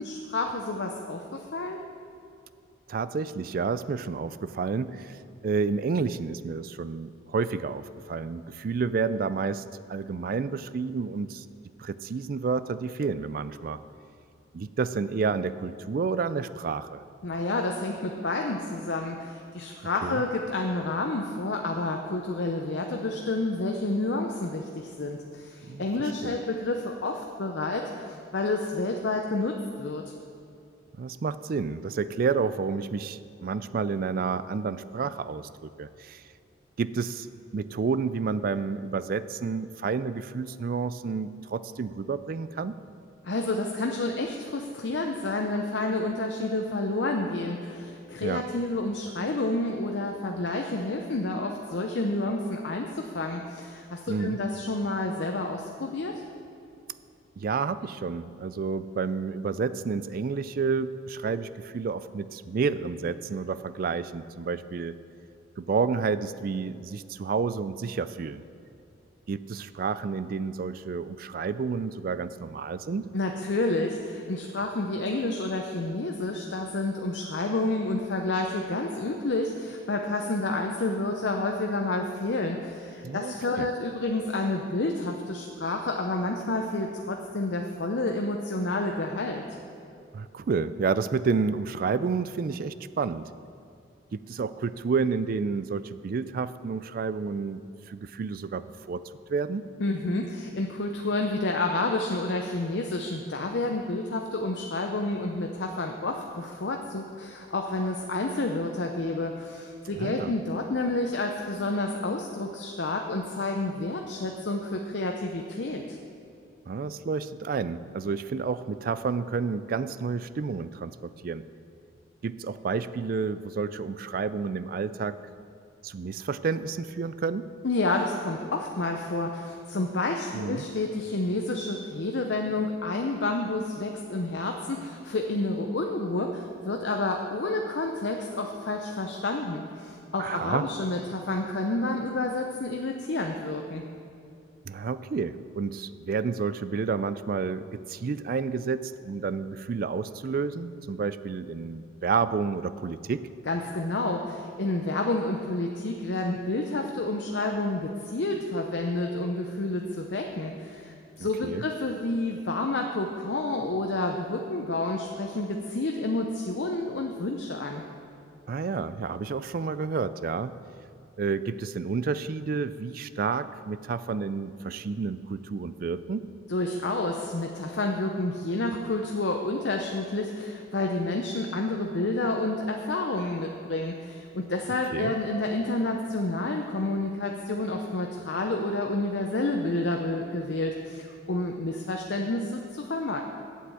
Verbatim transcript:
Sprache sowas aufgefallen? Tatsächlich, ja, ist mir schon aufgefallen. Äh, im Englischen ist mir das schon häufiger aufgefallen. Gefühle werden da meist allgemein beschrieben und die präzisen Wörter, die fehlen mir manchmal. Liegt das denn eher an der Kultur oder an der Sprache? Na ja, das hängt mit beiden zusammen. Die Okay. Sprache gibt einen Rahmen vor, aber kulturelle Werte bestimmen, welche Nuancen wichtig sind. Hm, Englisch verstehe. hält Begriffe oft bereit, weil es weltweit genutzt wird. Das macht Sinn. Das erklärt auch, warum ich mich manchmal in einer anderen Sprache ausdrücke. Gibt es Methoden, wie man beim Übersetzen feine Gefühlsnuancen trotzdem rüberbringen kann? Also das kann schon echt frustrierend sein, wenn feine Unterschiede verloren gehen. Ja, Kreative Umschreibungen oder Vergleiche helfen da oft, solche Nuancen einzufangen. Hast du denn das mhm. schon mal selber ausprobiert? Ja, habe ich schon. Also beim Übersetzen ins Englische beschreibe ich Gefühle oft mit mehreren Sätzen oder Vergleichen. Zum Beispiel Geborgenheit ist wie sich zu Hause und sicher fühlen. Gibt es Sprachen, in denen solche Umschreibungen sogar ganz normal sind? Natürlich. In Sprachen wie Englisch oder Chinesisch, da sind Umschreibungen und Vergleiche ganz üblich, weil passende Einzelwörter häufiger mal fehlen. Das Okay. fördert übrigens eine bildhafte Sprache, aber manchmal fehlt trotzdem der volle emotionale Gehalt. Ah, cool. Ja, das mit den Umschreibungen finde ich echt spannend. Gibt es auch Kulturen, in denen solche bildhaften Umschreibungen für Gefühle sogar bevorzugt werden? Mhm. In Kulturen wie der arabischen oder chinesischen, da werden bildhafte Umschreibungen und Metaphern oft bevorzugt, auch wenn es Einzelwörter gäbe. Sie Ah ja. gelten dort nämlich als besonders ausdrucksstark und zeigen Wertschätzung für Kreativität. Ah, das leuchtet ein. Also ich finde auch, Metaphern können ganz neue Stimmungen transportieren. Gibt es auch Beispiele, wo solche Umschreibungen im Alltag zu Missverständnissen führen können? Ja, das kommt oft mal vor. Zum Beispiel Mhm. steht die chinesische Redewendung "Ein Bambus wächst im Herzen" für innere Unruhe, wird aber ohne Kontext oft falsch verstanden. Auch arabische Aha. Metaphern können beim Übersetzen irritierend wirken. Ah, okay. Und werden solche Bilder manchmal gezielt eingesetzt, um dann Gefühle auszulösen, zum Beispiel in Werbung oder Politik? Ganz genau. In Werbung und Politik werden bildhafte Umschreibungen gezielt verwendet, um Gefühle zu wecken. So Okay. Begriffe wie warmer Kokon oder Brückenbauen sprechen gezielt Emotionen und Wünsche an. Ah ja, ja, habe ich auch schon mal gehört, ja. Äh, gibt es denn Unterschiede, wie stark Metaphern in verschiedenen Kulturen wirken? Durchaus. Metaphern wirken je nach Kultur unterschiedlich, weil die Menschen andere Bilder und Erfahrungen mitbringen. Und deshalb Okay. werden in der internationalen Kommunikation oft neutrale oder universelle Bilder be- gewählt, um Missverständnisse zu vermeiden.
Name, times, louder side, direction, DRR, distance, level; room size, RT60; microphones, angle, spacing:
voice 1, 0.0-1.8 17.2-30.0 43.2-56.1 73.1-89.4 99.8-116.0 127.6-143.8 153.5-167.8 176.5-193.2, left 2 dB, 70° left, 2 dB, 0.7 m, -29 dB
voice 2, 2.9-5.2 5.4-9.6 9.9-11.5 11.8-13.8 14.5-17.0 20.0-20.2 25.7-25.9 26.2-26.4 31.0-36.2 36.8-42.8 48.2-48.4 54.1-54.4 57.4-65.0 65.6-68.4 69.3-73.1 83.0-83.7 90.1-93.3 94.1-99.0 99.3-99.7 110.0-110.3 116.7-121.4 122.2-125.2 125.8-127.5 130.3-130.6 140.2-140.7 144.7-153.3 161.2-161.6 168.5-170.5 171.2-176.3 184.9-185.1, right 5 dB, 50° right, 15 dB, 0.3 m, -30 dB
8.5 x 8.1 x 7.6 m, 2.5 s
head